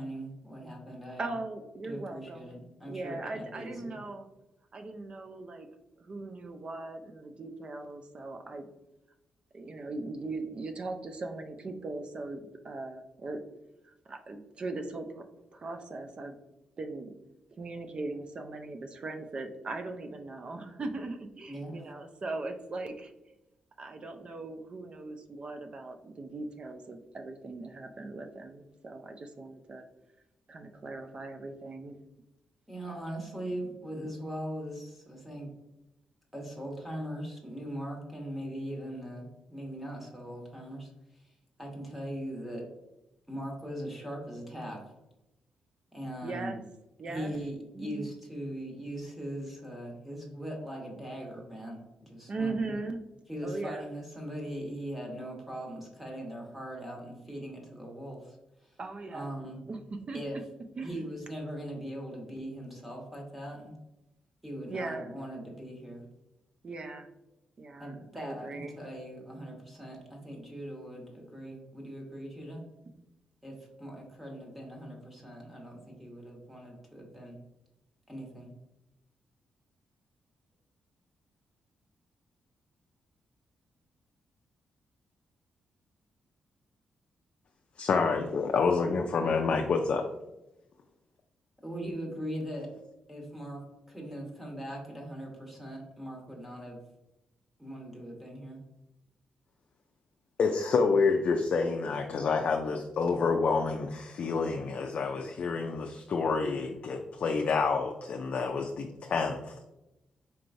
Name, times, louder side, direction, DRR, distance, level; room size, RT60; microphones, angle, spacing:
voice 1, 0.0-1.3 1.8-4.0 21.5-21.8 32.7-35.5 36.3-41.2 41.6-42.6 43.3-44.8 45.9-46.6 47.0-52.7 53.3-58.4 58.6-58.8 59.1-59.6 60.1-60.4 60.8-63.7 64.4-66.0 67.8-72.6 73.4-77.4 78.1-78.5 91.6-92.7 93.1-93.6 93.9-96.8 97.6-98.6, equal, 5° right, -1 dB, 1.2 m, -40 dB
voice 2, 1.2-4.3 4.7-5.7 6.0-8.7 9.5-13.4 13.8-15.2 15.5-16.4 16.8-17.1 17.5-23.1 23.8-29.8 30.5-32.0 46.2-46.6 47.0-47.3 47.7-48.1 52.3-53.0 53.4-53.9 58.8-59.3 59.7-60.4 60.8-61.1 64.7-65.1 66.6-67.1 67.6-68.8 72.9-73.0, right 3 dB, 45° right, 6 dB, 0.5 m, -39 dB
voice 3, 87.8-90.1 100.4-109.5, left 4 dB, 60° left, 3 dB, 0.4 m, -28 dB
4.5 x 3.1 x 2.6 m, 0.93 s
cardioid pair, 80°, 3 cm